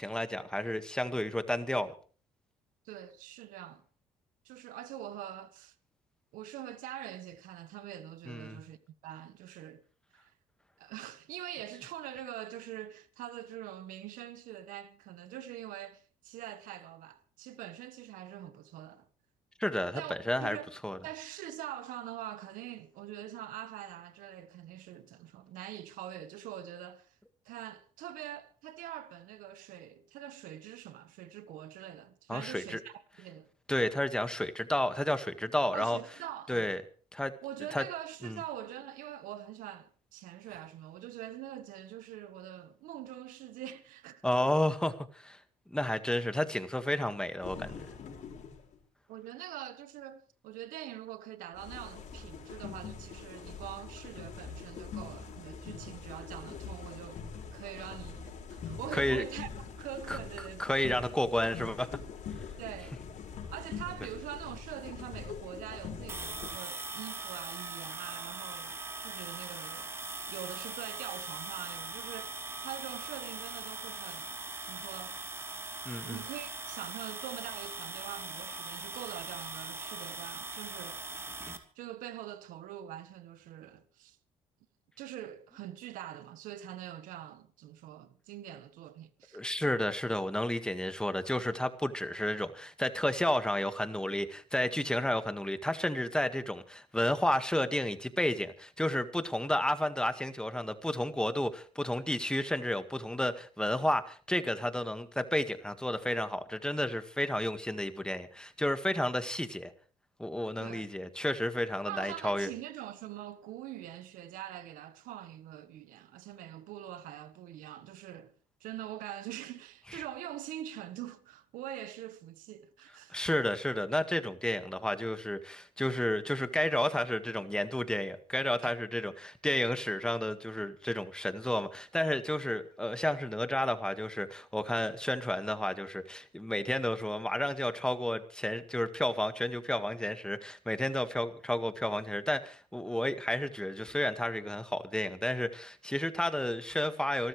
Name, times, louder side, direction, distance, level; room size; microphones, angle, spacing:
voice 1, 0.0-1.9 8.3-8.6 19.6-20.6 20.8-21.0 32.3-32.8 33.7-36.0 36.5-36.8 37.1-37.3 37.7-37.8 38.2-38.4 44.2-45.4 45.7-47.9 58.9-59.2 60.1-60.2 60.6-62.0 75.9-76.2 89.3-109.7 110.2-112.5 119.9-120.0 123.1-147.3, left 1 dB, 5° left, 1.9 m, -31 dB
voice 2, 2.8-3.8 4.4-5.7 6.3-9.8 10.1-10.3 10.8-19.0 19.9-20.1 20.4-20.7 21.0-27.1 27.4-33.5 35.7-36.7 37.4-44.2 49.1-57.2 57.5-59.5 59.8-60.6 62.6-63.0 63.5-69.9 70.3-72.4 72.6-74.4 74.6-75.2 76.0-81.0 81.7-84.2 85.0-89.4 110.6-110.9 111.8-118.3 118.6-123.2, right 12 dB, 80° right, 1.4 m, -44 dB
sound 1, 47.4-48.8 51.6-66.5, left 6 dB, 60° left, 4.8 m, -44 dB
sound 2, 66.1-81.6, right 3 dB, 20° right, 2.8 m, -41 dB
28.0 x 13.0 x 3.4 m
supercardioid pair, 85°, 14 cm